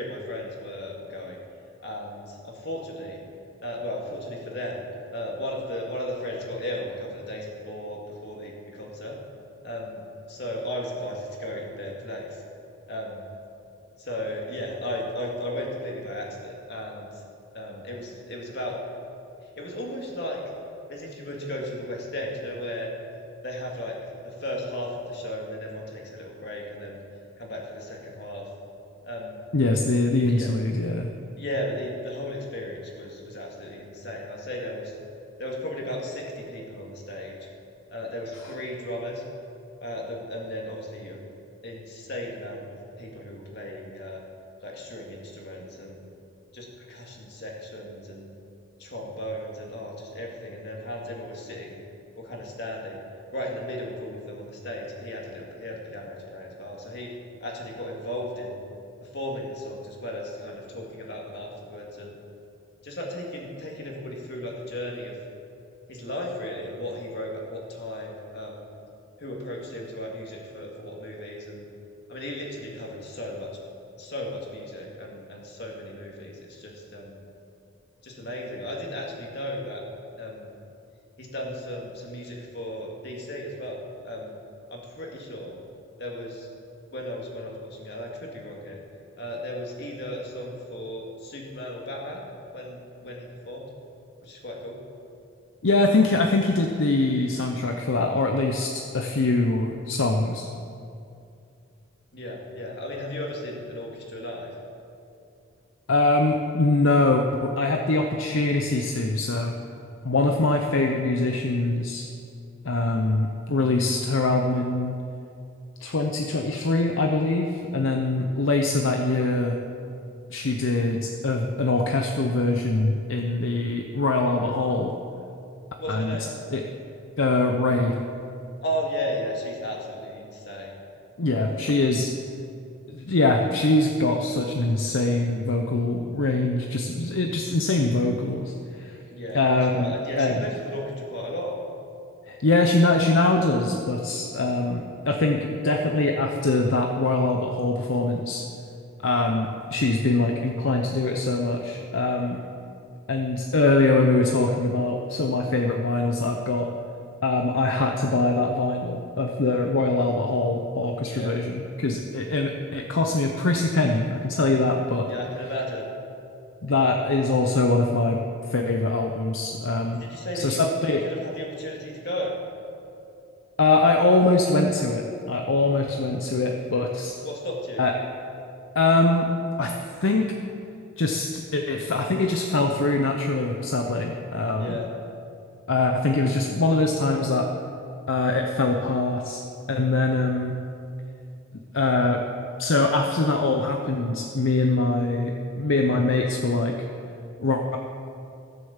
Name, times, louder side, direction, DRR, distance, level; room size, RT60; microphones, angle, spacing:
voice 1, 0.0-1.4 1.8-3.2 3.6-4.8 5.1-9.2 9.6-10.0 10.3-12.4 12.9-13.2 14.0-17.2 17.5-18.8 19.6-20.4 20.9-22.9 23.4-24.0 24.2-27.0 27.4-28.5 29.0-29.4 30.3-30.5 31.4-35.0 35.4-37.4 37.9-39.2 39.8-41.2 41.6-44.2 44.6-46.0 46.5-48.3 48.8-51.8 52.2-53.0 53.3-57.1 57.4-58.6 59.0-62.2 62.8-65.2 65.9-68.7 69.2-71.6 72.1-73.5 74.0-77.2 78.0-79.8 80.2-80.5 81.2-83.8 84.0-84.4 84.7-85.6 86.0-86.5 86.9-88.8 89.2-92.2 92.5-93.6 94.2-94.8 102.1-104.5 125.8-126.3 128.6-130.8 139.1-139.4 139.7-141.6 160.9-161.4 165.1-165.9 170.0-170.6 171.0-172.3 177.2-177.8 184.5-184.9, left 1 dB, 55° left, -1 dB, 2.2 m, -35 dB
voice 2, 29.5-31.1 95.6-100.5 105.9-109.5 110.0-112.1 112.6-115.0 115.8-119.6 120.3-124.9 125.9-126.2 126.5-126.6 127.2-128.0 131.2-132.1 132.9-139.0 139.3-140.4 142.3-148.4 149.0-152.4 153.1-156.7 157.2-165.1 166.6-168.2 168.4-170.0 170.3-171.0 173.6-177.2 177.8-177.9 178.7-179.3 179.6-180.4 181.0-184.8 185.7-187.5 188.1-190.6 191.7-192.2 192.6-196.8 197.4-197.8, left 2 dB, 75° left, 3 dB, 0.7 m, -23 dB
14.5 x 7.0 x 7.2 m, 2.6 s
head